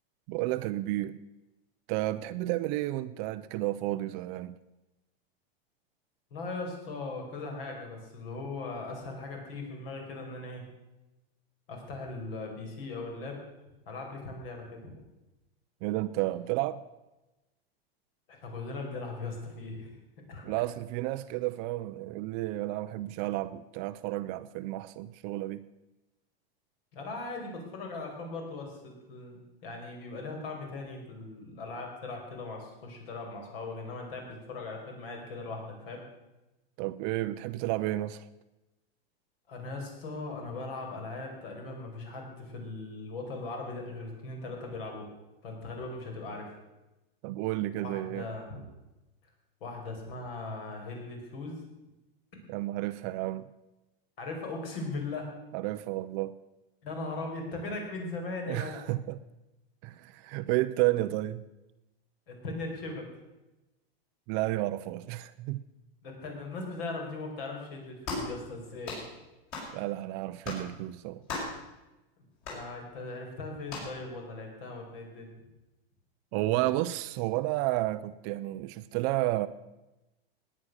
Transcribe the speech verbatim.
بقول لك يا كبير، انت بتحب تعمل ايه وانت قاعد كده فاضي زهقان؟ لا يا اسطى، كذا حاجة. بس اللي هو أسهل حاجة بتيجي في دماغي كده إن أنا إيه أفتح البي سي أو اللاب، ألعب لي كام لعبة كده. ايه ده انت بتلعب؟ إحنا كلنا بنلعب يا اسطى، في إيه؟ لا، اصل في ناس كده فاهم يقول لي انا ما بحبش العب وبتاع، اتفرج لي على فيلم احسن الشغله دي. لا عادي، بتفرج على أفلام برضه، بس ال... يعني بيبقى ليها طعم تاني الألعاب، تلعب كده مع تخش تلعب مع أصحابك، إنما أنت قاعد بتتفرج على فيلم قاعد كده لوحدك، فاهم؟ طب ايه بتحب تلعب ايه مثلا؟ أنا يا اسطى أنا بلعب ألعاب تقريبا ما فيش حد في الوطن العربي ده غير اتنين تلاتة بيلعبوها، فأنت غالبا مش هتبقى عارفها. طب قول لي كده زي ايه؟ واحدة واحدة اسمها هيل لوز. يا عم عارفها يا عم. عارفها اقسم بالله. عارفها والله. يا نهار ابيض، انت فينك من زمان يا جدع. وايه التانية طيب؟ التانية اتشبت. لا دي معرفهاش. ده انت الناس بتعرف دي، ما بتعرفش هيل الفلوس يا اسطى، ازاي؟ لا لا، انا عارف فيلم الفلوس طبعا. آه، انت عرفتها فين طيب، ولا لعبتها ولا ايه الدنيا؟ هو بص، هو انا كنت يعني شفت لها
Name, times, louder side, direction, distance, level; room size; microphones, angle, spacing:
voice 1, 0.3-1.2 1.9-4.6 15.8-16.8 20.4-25.6 36.8-38.3 47.2-48.2 52.5-53.5 55.5-56.4 58.5-59.2 59.8-61.4 64.3-65.6 69.7-71.2 76.3-79.5, right 17 dB, 30° right, 0.4 m, -31 dB
voice 2, 6.3-10.7 11.7-13.4 13.9-14.9 18.3-20.0 20.3-20.4 26.9-36.0 39.5-45.1 45.4-46.6 47.8-48.6 49.6-51.6 52.3-52.4 54.2-55.3 56.8-58.8 62.3-63.1 66.0-69.0 72.5-75.3, left 3 dB, 65° left, 5.5 m, -39 dB
sound 1, 68.0-68.3 68.8-69.1 69.5-69.7 70.4-70.7 71.3-71.6 72.4-72.6 73.7-73.9, left 3 dB, 40° left, 6.9 m, -36 dB
17.5 x 10.0 x 6.4 m
supercardioid pair, 150°, 31 cm